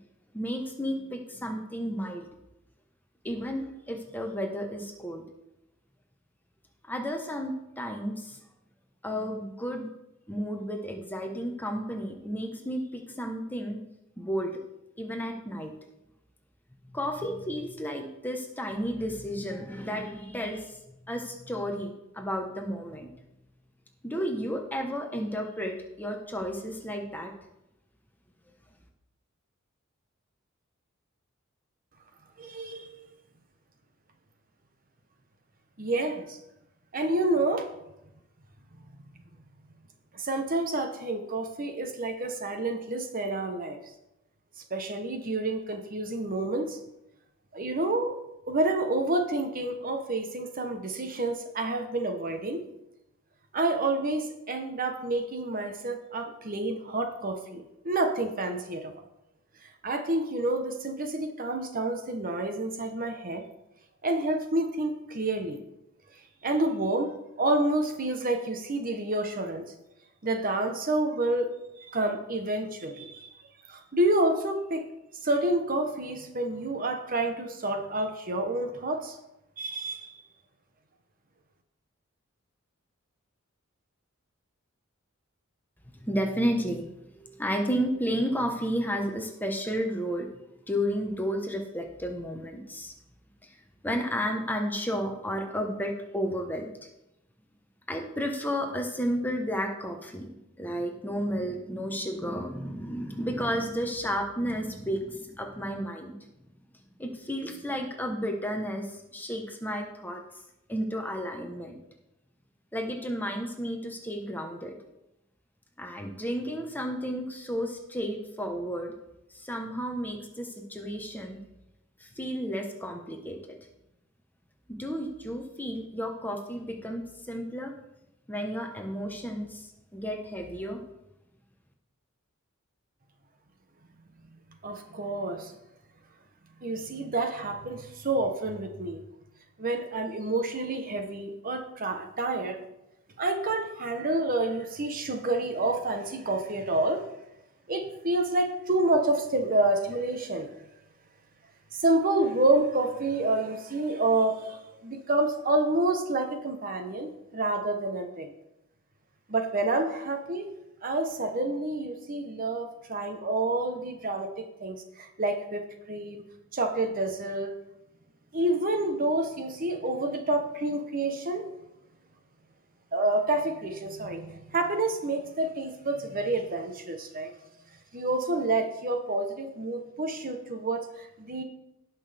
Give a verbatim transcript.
makes me pick something mild, even if the weather is cold. Other sometimes a good mood with exciting company makes me pick something bold, even at night. Coffee feels like this tiny decision that tells a story about the moment. Do you ever interpret your choices like that? Yes. And you know, sometimes I think coffee is like a silent listener in our lives, especially during confusing moments. You know, when I'm overthinking or facing some decisions I have been avoiding, I always end up making myself a plain hot coffee, nothing fancy at all. I think, you know, the simplicity calms down the noise inside my head and helps me think clearly. And the warmth almost feels like you see the reassurance that the answer will come eventually. Do you also pick certain coffees when you are trying to sort out your own thoughts? Definitely. I think plain coffee has a special role during those reflective moments. When I'm unsure or a bit overwhelmed, I prefer a simple black coffee, like no milk, no sugar, because the sharpness wakes up my mind. It feels like a bitterness shakes my thoughts into alignment, like it reminds me to stay grounded. And drinking something so straightforward somehow makes the situation feel less complicated. Do you feel your coffee becomes simpler when your emotions get heavier? Of course. You see, that happens so often with me. When I'm emotionally heavy or tra- tired, I can't handle, uh, you see, sugary or fancy coffee at all. It feels like too much of stim- uh, stimulation. Simple warm coffee, uh, you see, uh, becomes almost like a companion rather than a drink. But when I'm happy, I suddenly, you see, love trying all the dramatic things like whipped cream, chocolate drizzle, even those, you see, over the top cream creation, uh, cafe creation, sorry. Happiness makes the taste buds very adventurous, right? You also let your positive mood push you towards the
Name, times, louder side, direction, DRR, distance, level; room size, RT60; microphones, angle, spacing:
voice 1, 0.3-2.3 3.2-5.2 6.8-8.4 9.0-9.9 10.3-13.8 14.2-14.6 15.0-15.7 16.8-23.1 24.0-27.3 86.0-86.9 87.2-90.3 90.7-92.9 93.4-93.6 93.8-96.7 97.9-100.3 100.6-106.2 107.0-110.2 110.7-111.8 112.7-114.7 115.8-119.0 119.3-121.4 122.0-123.6 124.7-127.7 128.3-130.8, equal, 10° left, 2 dB, 1.1 m, -32 dB
voice 2, 32.4-33.1 35.8-36.4 36.9-37.7 40.1-43.8 44.7-46.8 47.5-48.1 48.5-52.6 53.5-58.9 59.8-63.4 64.0-65.6 66.4-69.7 70.2-71.5 71.8-73.3 73.7-74.8 75.2-79.2 79.6-80.2 134.3-135.5 136.6-139.0 139.6-142.6 143.2-147.0 147.7-150.5 151.7-158.3 159.3-160.5 160.8-166.2 166.5-167.5 168.3-171.5 172.9-177.3 177.9-181.4, right 2 dB, 40° right, 5 dB, 1.0 m, -28 dB
17.5 x 6.0 x 3.5 m, 0.88 s
head